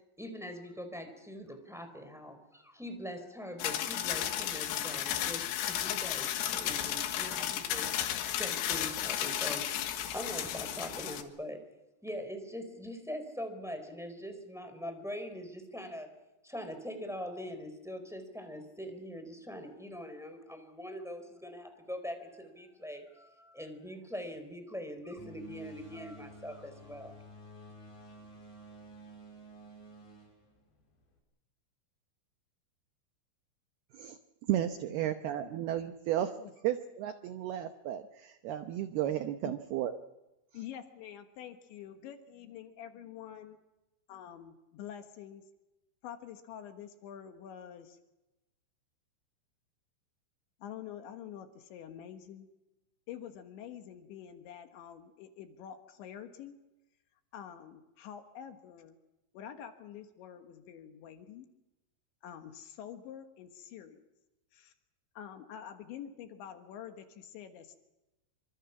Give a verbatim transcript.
even as we go back to the prophet, how he blessed her, but he blessed him as well. Just to do that exchange and see how people set things up. And so I'm going to stop talking now, but yeah, it's just, you said so much, and there's just, my, my brain is just kind of trying to take it all in and still just kind of sitting here just trying to eat on it. I'm, I'm one of those who's going to have to go back into the replay and replay and replay and listen again and again myself as well. Minister Erica, I know you feel there's nothing left, but um, you go ahead and come forward. Yes, ma'am. Thank you. Good evening, everyone. Um, blessings. Prophetess Carla, this word was, I don't know, I don't know if to say amazing. It was amazing being that um, it, it brought clarity. Um, however, what I got from this word was very weighty, um, sober, and serious. Um, I, I began to think about a word that you said that's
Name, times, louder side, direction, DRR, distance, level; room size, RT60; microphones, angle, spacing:
voice 1, 0.2-7.9 8.4-11.6 12.0-16.1 16.4-27.2, equal, ahead, 7 dB, 3.5 m, -42 dB
sound 1, 3.6-11.2, left 11 dB, 90° left, 4.2 m, -34 dB
sound 2, 25.2-31.2, right 1 dB, 50° left, 7.0 m, -51 dB
voice 2, 34.5-36.3 36.6-40.0, right 12 dB, 75° right, 8 dB, 2.3 m, -33 dB
voice 3, 40.5-43.6 44.1-45.4 46.0-48.0 50.6-52.5 53.1-56.6 57.3-59.0 59.3-61.5 62.2-64.0 64.5-64.7 65.2-67.8, left 9 dB, 70° left, 6 dB, 3.5 m, -47 dB
27.0 x 25.5 x 6.0 m, 0.97 s
omnidirectional pair, 5.8 m